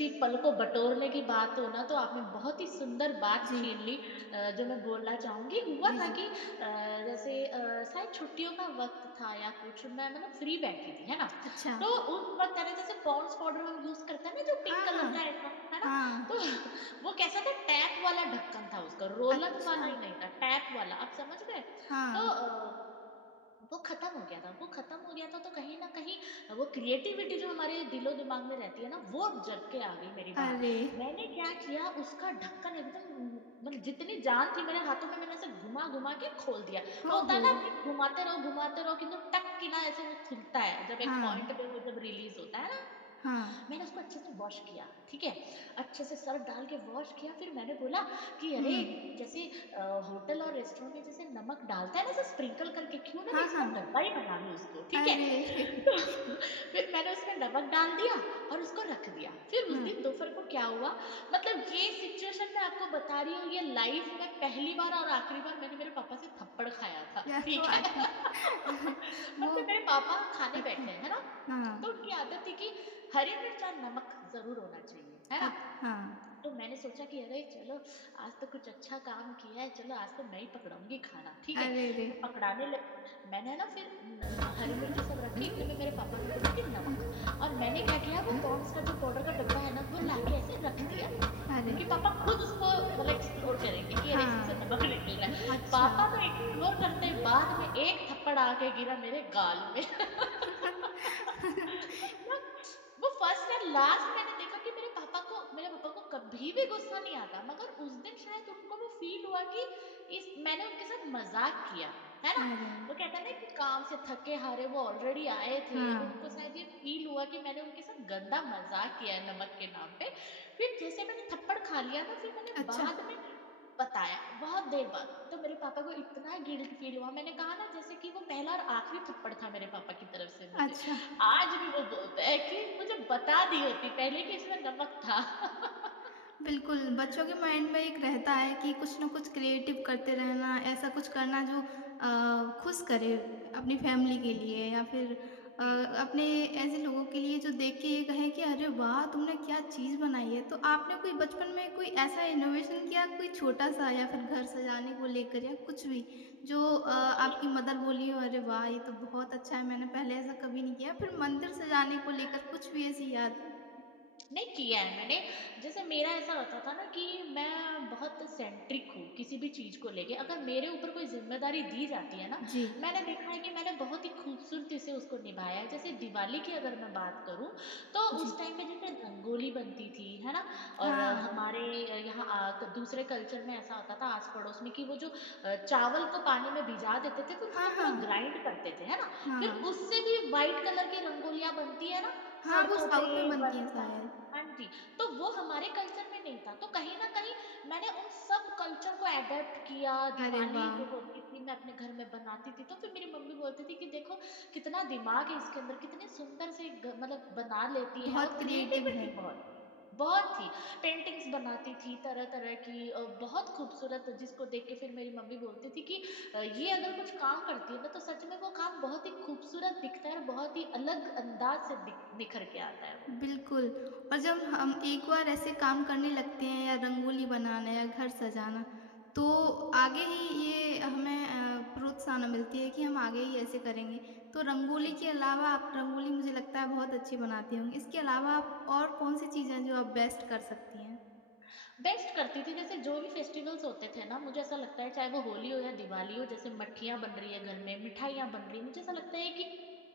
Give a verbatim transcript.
किसी पल को बटोरने की बात हो ना, तो आपने बहुत ही सुंदर बात जी, छीन ली, अ, जो मैं बोलना चाहूँगी। हुआ जी, था जी। कि अ, जैसे अ, शायद छुट्टियों का वक़्त था या कुछ, मैं मतलब फ्री बैठी थी, है ना? अच्छा। तो उस वक़्त है ना, जैसे पॉन्ड्स पाउडर हम यूज़ करते हैं ना, जो पिंक हाँ, कलर हाँ। का ऐसा, है ना? हाँ। तो वो कैसा था, टैप वाला ढक्कन था उसका, रोल-ऑन वाला अच्छा। ही नहीं था, टैप वाला, आप समझ गए? तो हाँ। अ वो खत्म हो गया था, वो खत्म हो गया था, तो कहीं न कहीं वो क्रिएटिविटी जो हमारे दिलो-दिमाग में रहती है ना, वो जग के आ गई मेरी बाहर। अरे! मैंने क्या किया, उसका ढक्कन एकदम उम, मतलब जितनी जान थी मेरे हाथों में, मैंने ऐसे घुमा-घुमा के खोल दिया। वो होता है ओहो! ना कि घुमाते रहो, घुमाते रहो, किंतु टक की ना ऐसे वो खुलता है, जब एक हाँ, पॉइंट पे वो जब रिलीज़ होता है ना, हाँ। मैंने उसको अच्छे से वॉश किया, ठीक है? अच्छे से सर्फ़ डाल के वॉश किया, फिर मैंने बोला कि अरे! हुँ। जैसे अ, होटल और रेस्टोरेंट में जैसे नमक डालते हैं ना ऐसे स्प्रिंकल करके, क्यों ना मैं हाँ, इसका हाँ। डब्बा ही बना लूँ उसको, ठीक है? अरे! तो फिर मैंने उसमें नमक डाल दिया और उसको रख दिया। फिर उस हुँ। दिन दोपहर को क्या हुआ, मतलब ये सिचुएशन मैं आपको बता रही हूँ, ये लाइफ़ में पहली बार और आखिरी बार मैंने मेरे पापा से थप्पड़ खाया था, क्या ठीक है? बात है। वो मतलब मेरे पापा खाने अच्छा। बैठे हैं, है ना? हाँ। तो उनकी आदत थी कि हरी मिर्च और नमक ज़रूर होना चाहिए, है ना? अच्छ हाँ। तो मैंने सोचा कि अरे चलो, आज तो कुछ अच्छा काम किया है, चलो आज तो मैं ही पकड़ाऊंगी खाना, ठीक है? अरे रे! तो पकड़ाने लगी, मैंने ना फिर न, हरी मिर्ची सब रखी, इतने में मेरे पापा ने बोला कि नमक, और मैंने क्या किया, वो पॉन्ड्स का जो पाउडर का डब्बा है ना, वो लाके ऐसे रख दिया, अरे! कि पापा खुद उसको मतलब एक्सप्लोर करेंगे कि अरे इसमें से हाँ। नमक निकल रहा है। अच्छा। पापा तो एक्सप्लोर करते बाद में एक थप्पड़ आके गिरा मेरे गाल में। मतलब वो फर्स्ट एंड लास्ट मैंने देखा कि मेरे पापा को मेरे पापा को कभी भी गुस्सा नहीं आता, मगर उस दिन शायद उनको वो फील हुआ कि इस मैंने उनके साथ मजाक किया, है ना? अरे! वो कहता है ना कि काम से थके हारे वो ऑलरेडी आए थे, हाँ। उनको शायद ये फील हुआ कि मैंने उनके साथ गंदा मजाक किया है नमक के नाम पे। फिर जैसे मैंने थप्पड़ खा लिया ना, फिर मैंने अच्छा। बाद में बताया, बहुत देर बाद, तो मेरे पापा को इतना गिल्ट फील हुआ, मैंने कहा ना जैसे कि वो पहला और आखिरी थप्पड़ था मेरे पापा की तरफ से मुझे। अच्छा। आज भी वो बोलते हैं कि मुझे बता दी होती पहले कि इसमें नमक था। बिल्कुल, बच्चों के माइंड में एक रहता है कि कुछ न कुछ क्रिएटिव करते रहना, ऐसा कुछ करना जो अ, खुश करे अपनी फैमिली के लिए या फिर अ, जी। अपने ऐसे लोगों के लिए जो देख के ये कहें कि अरे वाह! तुमने क्या चीज़ बनाई है। तो आपने कोई बचपन में कोई ऐसा इनोवेशन किया, कोई छोटा-सा या फिर घर सजाने को लेकर या कुछ भी जो अ, आपकी मदर बोली हो अरे वाह! ये तो बहुत अच्छा है, मैंने पहले ऐसा कभी नहीं किया। फिर मंदिर सजाने को लेकर कुछ भी ऐसी याद? नहीं किया है मैंने। जैसे मेरा ऐसा होता था ना कि मैं बहुत सेंट्रिक हूँ किसी भी चीज को लेके, अगर मेरे ऊपर कोई जिम्मेदारी दी जाती है ना, जी। मैंने देखा है कि मैंने बहुत ही खूबसूरती से उसको निभाया है। जैसे दिवाली की अगर मैं बात करूँ, तो जी। उस टाइम पे जैसे रंगोली बनती थी, है ना? और अ, हाँ। हमारे अ, यहाँ आ, क- दूसरे कल्चर में ऐसा होता था आस पड़ोस में कि वो जो अ, चावल को पानी में भिजा देते थे, फिर उसको हाँ, पूरा हाँ। ग्राइंड करते थे, है ना? फिर हाँ। उससे भी व्हाइट कलर की रंगोलियां बनती है ना, हाँ, वो सड़कों पे, साउथ में बनती हैं बरसा शायद। हाँ जी, तो वो हमारे कल्चर में नहीं था, तो कहीं न कहीं मैंने उन सब कल्चर को एडॉप्ट किया। अरे दिवाली वाह! होती थी, मैं अपने घर में बनाती थी, तो फिर मेरी मम्मी बोलती थी कि देखो कितना दिमाग है इसके अंदर, कितने सुंदर से ग मतलब बना लेती है, और बहुत क्रिएटिव क्रिएटिविटी है। बहुत थी, बहुत थी। पेंटिंग्स बनाती थी तरह-तरह की, अ, बहुत खूबसूरत, जिसको देख के फिर मेरी मम्मी बोलती थी कि अ, ये अगर कुछ काम करती है ना, तो सच में वो काम बहुत ही खूबसूरत दिखता है और बहुत ही अलग अंदाज से दिख निखर के आता है वो। बिल्कुल, और जब हम एक बार ऐसे काम करने लगते हैं या रंगोली बनाना या घर सजाना, तो आगे ही ये हमें अ, प्रोत्साहन मिलती है कि हम आगे ही ऐसे करेंगे। तो रंगोली जी। के अलावा आप रंगोली मुझे लगता है बहुत अच्छी बनाती होंगी। इसके अलावा आप और कौन-सी चीज़ें हैं जो आप बेस्ट कर सकती हैं? बेस्ट करती थी, जैसे जो भी फेस्टिवल्स होते थे ना, मुझे ऐसा लगता है चाहे वो होली हो या दिवाली हो, जैसे मट्ठियाँ बन रही है घर में, मिठाइयाँ बन रही है, मुझे ऐसा लगता है कि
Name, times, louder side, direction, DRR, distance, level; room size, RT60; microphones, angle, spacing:
voice 1, 0.0-8.9 9.2-22.8 23.7-37.6 37.8-42.9 43.3-48.9 49.2-53.5 53.7-68.3 69.0-71.2 71.8-74.0 74.3-75.5 76.4-78.3 78.6-81.9 82.3-82.8 83.1-91.1 91.8-100.5 101.7-101.9 102.2-111.9 112.2-123.2 123.8-125.1 125.3-135.8 137.0-137.2 144.5-144.6 145.6-145.8 157.2-157.3 159.6-160.1 162.2-162.4 163.4-163.5 164.3-192.2 192.5-201.0 201.3-202.4 202.7-209.3 209.9-219.8 220.0-223.1 228.7-228.8 234.8-235.0 241.4-249.4, left 2 dB, 25° left, 4 dB, 2.0 m, -37 dB
voice 2, 14.7-15.2 15.8-16.3 19.3-19.4 19.7-19.9 21.9-22.3 30.4-30.9 37.0-37.6 41.0-41.5 43.2-43.6 48.6-48.9 53.3-53.7 54.9-55.8 59.7-59.9 67.2-68.0 68.3-69.6 70.5-70.9 71.5-71.8 75.4-75.5 75.8-76.1 81.5-82.1 91.5-91.8 94.1-94.6 95.5-96.0 100.5-102.2 112.4-112.9 115.7-116.2 122.5-122.9 130.5-131.1 136.4-143.3 143.5-163.3 172.4-172.7 180.8-181.4 187.5-188.0 189.2-189.6 192.4-194.1 200.2-200.8 208.0-209.1 223.1-228.8 229.1-240.4 240.7-241.0, left 2 dB, 90° left, 8 dB, 1.3 m, -34 dB
sound 1, 84.2-97.8, right 2 dB, 25° right, 0.8 m, -38 dB
26.5 x 23.0 x 9.5 m, 2.9 s
head